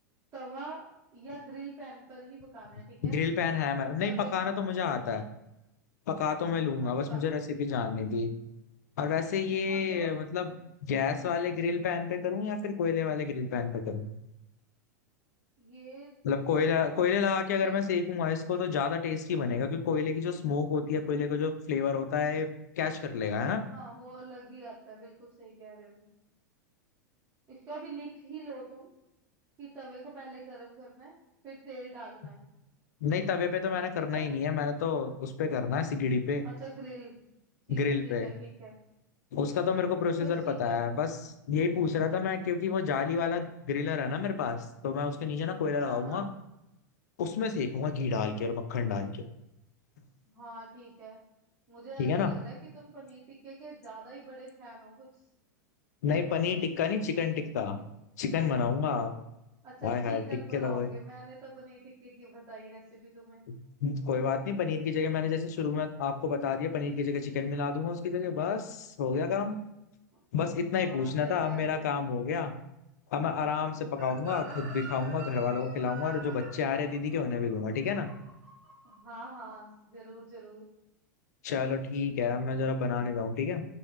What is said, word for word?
तवा या grill pan पर ही पकाना है, ठीक है। ग्रिल पैन है मैं नहीं, पकाना तो मुझे आता है। पका तो मैं लूंगा, हाँ बस बता मुझे दो। रेसिपी जाननी थी। और वैसे हाँ ये बताओ। मतलब गैस वाले ग्रिल पैन पे करूँ या फिर कोयले वाले ग्रिल पैन पे करूँ? ये मतलब कोयला कोयले लगा के अगर मैं सेकूंगा इसको तो ज्यादा टेस्टी बनेगा, क्योंकि कोयले की जो स्मोक होती है, कोयले का जो फ्लेवर होता है कैच कर लेगा, है ना? हाँ वो अलग ही आता है, बिल्कुल सही कह रहे हो। इसको अभी लिख ही लो तुम कि तवे को पहले गरम करना है, फिर तेल डालना है। नहीं, तवे पे तो मैंने करना ही नहीं है, मैंने तो उस पे करना है, सीगड़ी पे। अच्छा ग्रिल, ठीक है ग्रिल पे। ठीक है ठीक है। उसका तो मेरे को तो प्रोसीजर पता ठीक है। है, बस यही पूछ रहा था मैं, क्योंकि वो जाली वाला ग्रिलर है ना मेरे पास, तो मैं उसके नीचे ना कोयला हाँ लगाऊंगा, हाँ उसमें सेकूंगा घी डाल के और मक्खन डाल के। हाँ ठीक है। मुझे ठीक है ऐसा ना? लग रहा है कि तुम पनीर टिक्के के ज्यादा ही बड़े फैन हो कुछ। नहीं, पनीर टिक्का नहीं, चिकन टिक्का। चिकन बनाऊंगा। अच्छा हाय हाय, चिकन टिक्के तो बनाओगे, मैंने तो पनीर टिक्के की बताई रेसिपी तुम्हें। कोई बात नहीं, पनीर की जगह मैंने जैसे शुरू में आपको बता दिया, पनीर की जगह चिकन मिला दूंगा उसकी जगह, बस हो गया काम। बस इतना ही हाँ पूछना था, ठीक अब है। मेरा काम हो गया। अब मैं आराम से पकाऊंगा, खुद भी खाऊंगा, घर वालों को खिलाऊंगा, और जो बच्चे आ रहे हैं दीदी के उन्हें भी दूंगा, ठीक है ना? हाँ हाँ जरूर जरूर। चलो ठीक है, अब मैं जरा बनाने जाऊँ, ठीक है?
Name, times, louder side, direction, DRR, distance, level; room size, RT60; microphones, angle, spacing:
voice 1, 0.3-3.2 4.0-4.3 6.8-7.2 9.6-10.6 11.0-11.4 15.6-16.1 16.5-17.0 17.5-17.7 23.7-26.1 27.5-28.9 29.6-31.2 31.4-32.4 34.0-34.3 36.4-37.3 37.7-38.8 40.1-41.0 45.8-46.4 50.3-51.2 51.7-55.1 59.6-63.4 70.7-71.9 78.8-80.7 82.5-82.6, right 3 dB, 25° right, -9 dB, 1.5 m, -46 dB
voice 2, 3.0-5.3 6.1-8.3 9.0-10.5 10.8-14.1 16.2-22.5 22.8-23.6 33.0-36.5 37.7-38.3 39.3-46.2 47.2-49.2 52.0-52.3 56.0-57.8 58.2-59.1 59.8-60.2 60.5-60.9 63.5-63.6 63.8-69.6 70.3-72.5 73.1-78.1 81.4-83.6, left 6 dB, 60° left, 9 dB, 0.5 m, -30 dB
Chicken rooster, 74.0-78.9 79.2-79.6, right 4 dB, 45° right, 1.3 m, -45 dB
6.2 x 2.7 x 3.1 m, 0.90 s
figure-of-eight pair, 90°, 10 cm